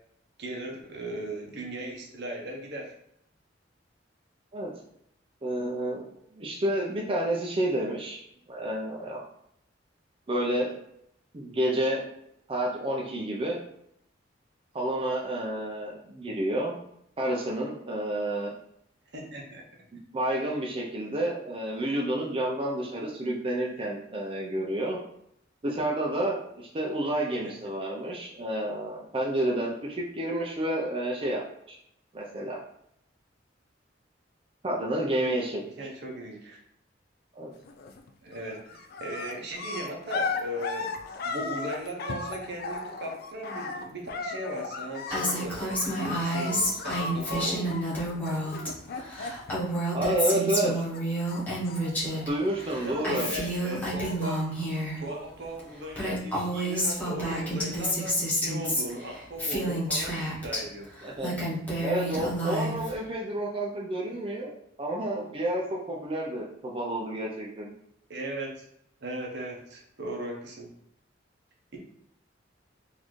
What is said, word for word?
gelir, e, dünyayı istila eder gider. Evet. Ee, işte bir tanesi şey demiş. Ee, böyle gece saat on iki gibi salona e, giriyor. Karısının e, baygın bir şekilde e, vücudunu camdan dışarı sürüklenirken e, görüyor. Dışarıda da işte uzay gemisi varmış. E, pencereden ışık girmiş ve e, şey yapmış mesela. Kadının gemiye çekmiş. Yani çok ilginç. Evet. Ee, şey diyeceğim hatta e, bu uzaylılar konusunda kendimi çok kaptıran bir, bir tane şey var sana. As I close my eyes, I envision another world. A world that seems more real and rigid. I feel I belong here. But I always fall back into this existence, feeling trapped, like I'm buried alive. Epeydir ortalıkta görünmüyor ama bir ara çok popülerdi. Topal oldu gerçekten. Evet, evet, evet. Doğru, haklısın.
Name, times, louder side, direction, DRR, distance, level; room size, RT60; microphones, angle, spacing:
voice 1, 0.4-2.9 19.1-19.8 27.4-27.5 35.8-36.6 38.2-40.9 41.2-47.7 52.8-54.4 55.0-61.0 68.1-68.7 69.0-70.7, right 1 dB, 65° right, 0 dB, 0.9 m, -37 dB
voice 2, 5.4-6.0 6.3-8.2 8.5-9.2 10.3-10.8 11.3-12.1 12.5-13.6 14.7-16.8 17.2-18.5 20.1-25.0 25.6-31.4 32.1-32.6 34.6-35.9 37.3-37.5 49.9-50.8 52.3-53.3 61.0-61.3 61.8-67.7, right 1 dB, 30° right, -3 dB, 0.5 m, -30 dB
sound 1, 37.6-38.1 38.4-50.7 50.9-53.1 53.4-54.0 54.3-56.2 56.9-57.0, left 4 dB, 55° left, 0.4 m, -37 dB
Female speech woman speaking, 45.1-48.7 49.0-52.3 52.6-55.0 55.6-55.7 55.9-60.6 61.0-63.0, equal, 10° left, 1.0 m, -30 dB
4.0 x 2.7 x 3.1 m, 0.72 s
head